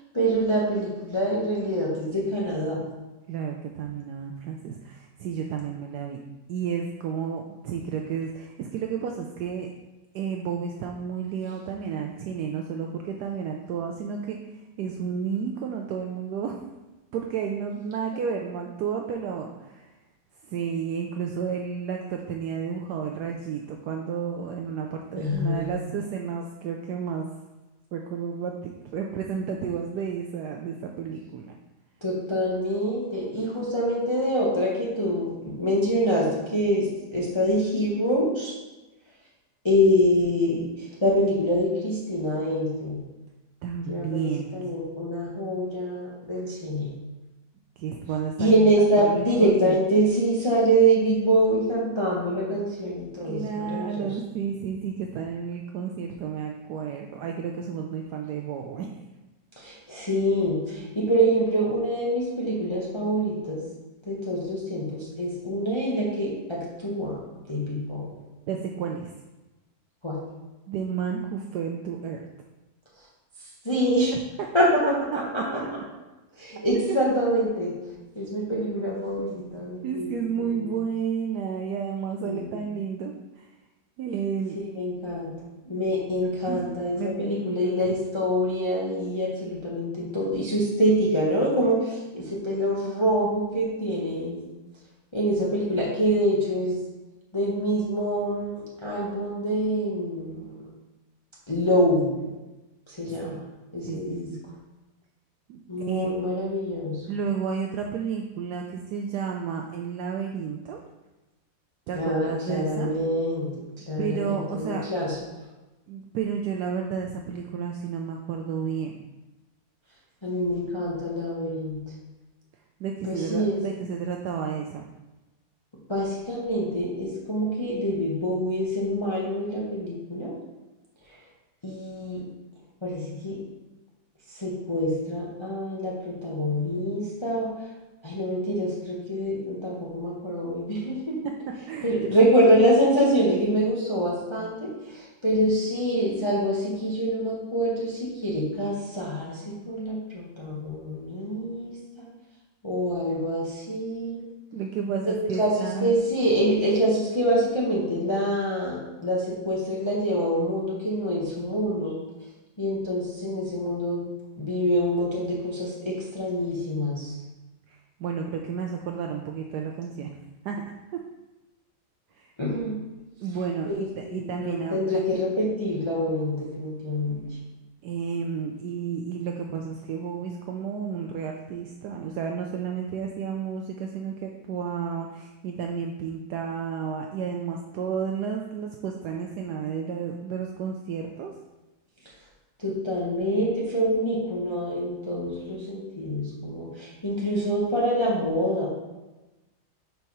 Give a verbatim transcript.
pero la película en realidad es de Canadá. Claro que también hablan francés. Sí, yo también me la vi. Y es como, sí, creo que es, es que lo que pasa es que eh, Bob está muy ligado también al cine, no solo porque también actúa, sino que es un ícono, todo el mundo, porque ahí no nada que ver, no actúa, pero sí, incluso el actor tenía dibujado el rayito cuando en una parte, una de las escenas creo que más recordativas- representativas de esa, de esa película. Totalmente. Y justamente de otra que tú mencionaste, que es esta de Heroes, eh, la película de Christina Ricci, que me parece También, también una joya del cine. que es cuando Y están en esta en el concierto. directamente sí sale David Bowie cantando la canción y todo, es Claro, maravilloso. sí, sí, sí, que están en el concierto, me acuerdo. Ay, creo que somos muy fan de Bowie. Sí, y por ejemplo, una de mis películas favoritas de todos los tiempos es una en la que actúa David Bowie. Ya sé cuál es. ¿Cuál? The Man Who Fell to Earth. Sí, exactamente. Es mi película favorita de Es que es David muy Bowie. buena y además sale tan Sí, lindo. El- sí, me encanta. Me encanta me, esa película y la historia y absolutamente todo. Y su estética, ¿no? Como ese pelo rojo que tiene en esa película, que de hecho es del mismo mm, álbum de mm, Low, se sí, llama sí, ese sí, sí. disco. Muy Eh, maravilloso. luego hay otra película que se llama El laberinto. ¿Te Ah, acuerdas de esa? claramente, Pero, claramente, o un sea, clásico. pero yo la verdad de esa película sí no me acuerdo bien. A mí me encanta el laberinto. ¿De qué se, Pues tra- sí, es, de qué se trataba esa? básicamente es como que David Bowie es el malo de la película y parece que secuestra a la protagonista. Ay, no mentiras, creo que tampoco me acuerdo muy bien. Pero recuerdo la sensación de que me gustó bastante, pero sí, es algo así que yo no me acuerdo si quiere casarse con la protagonista o algo así. Lo que pasa es El que caso es que está, sí, el, el caso es que básicamente la, la secuestra y la lleva a un mundo que no es su mundo. Y entonces en ese mundo vive un montón de cosas extrañísimas. bueno, creo que me hace acordar un poquito de la canción. Bueno, y, Pues ta- y también no, tendré otra, que repetirla hoy, definitivamente. em, y, y lo que pasa es que Bowie es como un re artista, o sea, no solamente hacía música, sino que actuaba y también pintaba, y además todas las, las puestas en escena de, la- de los conciertos, Totalmente, fue un ícono en todos los sentidos, como incluso para la moda.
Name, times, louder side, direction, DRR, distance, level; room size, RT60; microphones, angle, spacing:
voice 1, 0.1-2.8 25.2-25.7 32.0-38.6 39.6-43.0 43.9-46.9 48.4-54.1 59.6-63.6 64.1-67.2 67.5-68.1 70.0-70.2 73.6-74.1 74.5-75.6 76.4-77.8 78.2-80.1 80.4-80.7 82.2-82.5 84.8-85.3 85.6-94.4 95.1-96.8 97.3-100.6 101.5-102.2 102.9-103.4 103.7-104.3 105.7-107.0 111.9-113.5 113.9-115.2 120.2-121.8 123.0-123.6 125.9-130.3 131.6-132.2 132.8-133.4 134.3-137.5 138.0-141.2 141.8-152.0 152.6-154.3 155.2-162.0 162.6-167.2 172.4-172.7 173.6-177.2 192.6-198.7, equal, 20° left, -5 dB, 0.8 m, -25 dB
voice 2, 3.3-6.2 6.5-9.7 10.1-16.6 17.1-19.9 20.4-27.3 27.9-31.5 43.6-44.5 47.8-48.5 49.0-49.8 53.2-58.9 68.5-69.1 70.7-72.2 74.1-74.2 75.6-75.7 76.9-77.0 79.8-83.5 84.0-84.6 86.4-86.6 86.9-87.1 103.1-103.4 103.8-104.4 105.5-105.6 105.9-106.1 107.1-110.8 111.9-112.9 113.8-114.9 115.9-119.0 122.8-124.9 141.7-142.2 154.5-155.9 167.7-170.2 170.4-170.6 170.9-171.0 172.1-172.3 173.2-175.0 177.8-191.3, right 7 dB, 75° right, 2 dB, 1.1 m, -32 dB
4.6 x 4.4 x 5.3 m, 1.1 s
omnidirectional pair, 1.8 m